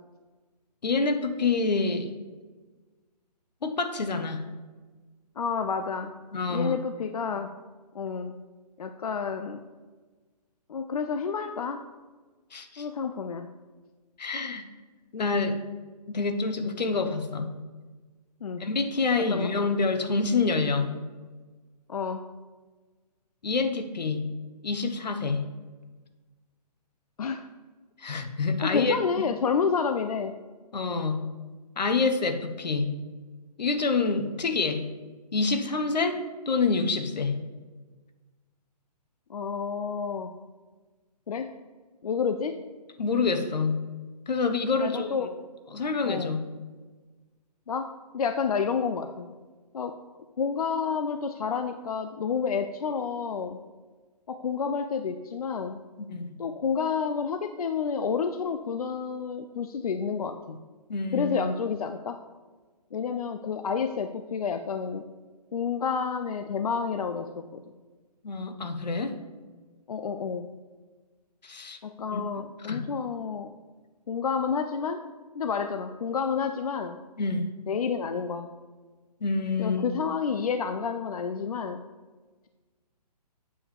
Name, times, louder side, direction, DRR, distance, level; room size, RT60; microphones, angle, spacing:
voice 1, 0.8-2.1 3.6-4.4 6.3-6.8 12.5-12.9 14.2-14.6 15.1-15.6 16.1-17.5 18.6-21.0 23.4-24.3 24.6-25.4 28.0-29.0 30.7-31.2 31.8-32.9 33.6-34.8 35.3-37.4 43.0-43.8 44.3-45.3 45.7-46.5 56.0-56.3 60.9-61.4 68.2-69.1 71.4-71.8 72.1-72.2 72.7-72.8 77.2-77.5 79.2-79.8, left 4 dB, 85° left, 8 dB, 1.3 m, -27 dB
voice 2, 5.4-6.1 6.5-7.5 7.9-8.4 8.8-9.6 10.7-11.8 12.8-13.5 18.4-18.7 19.3-19.5 21.9-22.3 27.2-27.4 28.6-30.3 39.3-40.4 41.3-41.5 42.0-42.6 44.8-45.3 46.0-46.4 47.7-47.9 48.1-49.4 49.7-50.0 50.4-53.6 54.3-55.8 56.4-60.6 61.1-62.2 62.9-65.0 65.5-67.6 69.9-70.5 71.8-73.5 74.1-75.0 75.3-77.0 77.7-78.5 79.6-81.8, left 6 dB, 60° left, 8 dB, 0.6 m, -29 dB
8.4 x 4.9 x 7.1 m, 1.3 s
hypercardioid pair, 170°, 21 cm